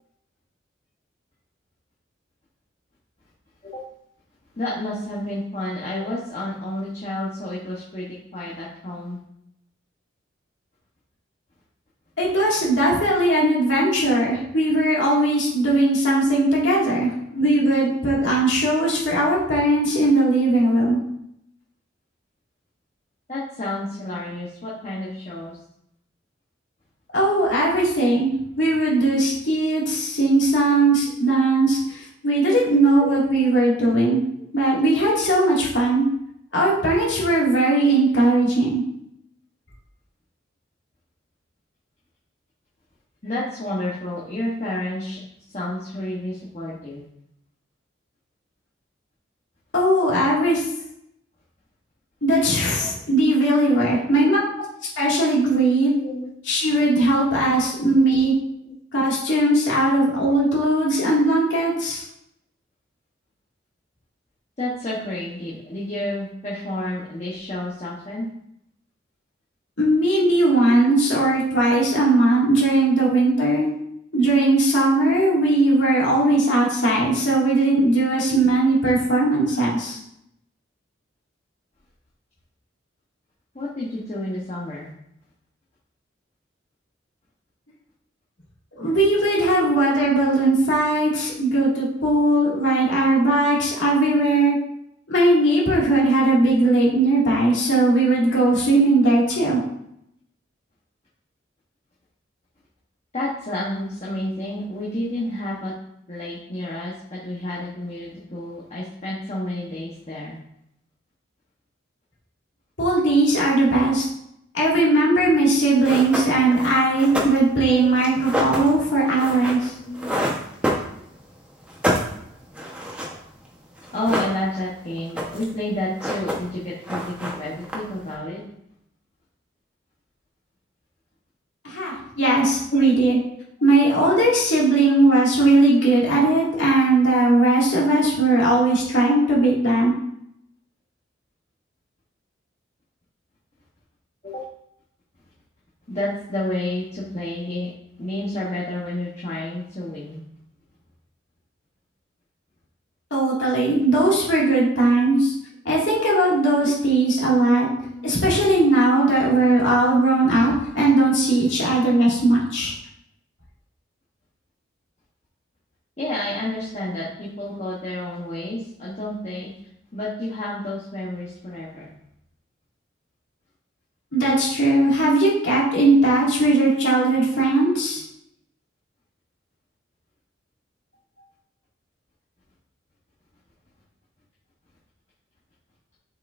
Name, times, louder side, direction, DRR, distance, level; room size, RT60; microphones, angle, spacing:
voice 1, 4.6-8.1 8.3-9.2 17.9-18.0 23.3-25.6 33.0-33.4 33.9-34.2 43.2-45.2 45.5-47.0 52.8-52.9 53.6-54.3 56.0-56.3 57.4-57.7 57.9-58.1 58.5-58.7 64.6-68.3 70.7-70.9 73.2-73.4 83.5-84.9 89.5-89.9 92.7-92.8 93.1-93.7 103.1-105.7 106.1-110.4 117.3-117.9 119.8-120.1 123.9-128.4 132.7-132.9 144.2-144.4 145.9-147.7 148.0-150.2 157.4-158.1 160.0-160.1 166.0-169.5 169.9-171.9 176.6-176.7 177.4-177.5, left 1 dB, 35° left, -5 dB, 1.1 m, -30 dB
voice 2, 12.2-21.0 27.1-28.3 28.6-34.2 34.5-36.0 36.5-38.8 49.7-50.7 52.2-54.4 55.0-55.9 56.5-58.3 58.9-62.0 69.8-73.7 74.1-80.0 88.7-94.6 95.1-99.6 112.8-114.1 114.5-119.7 131.6-133.2 133.6-139.9 153.1-155.3 155.6-157.7 158.0-162.7 174.1-178.0, right 2 dB, 80° left, -5 dB, 2.3 m, -19 dB
sound 1, 115.4-115.5 115.8-121.3 121.6-123.2 123.4-123.5 123.8-124.7 125.0-125.6 125.8-126.6 126.8-128.1, equal, 5° right, 1.1 m, -27 dB
7.4 x 5.5 x 2.6 m, 0.74 s
head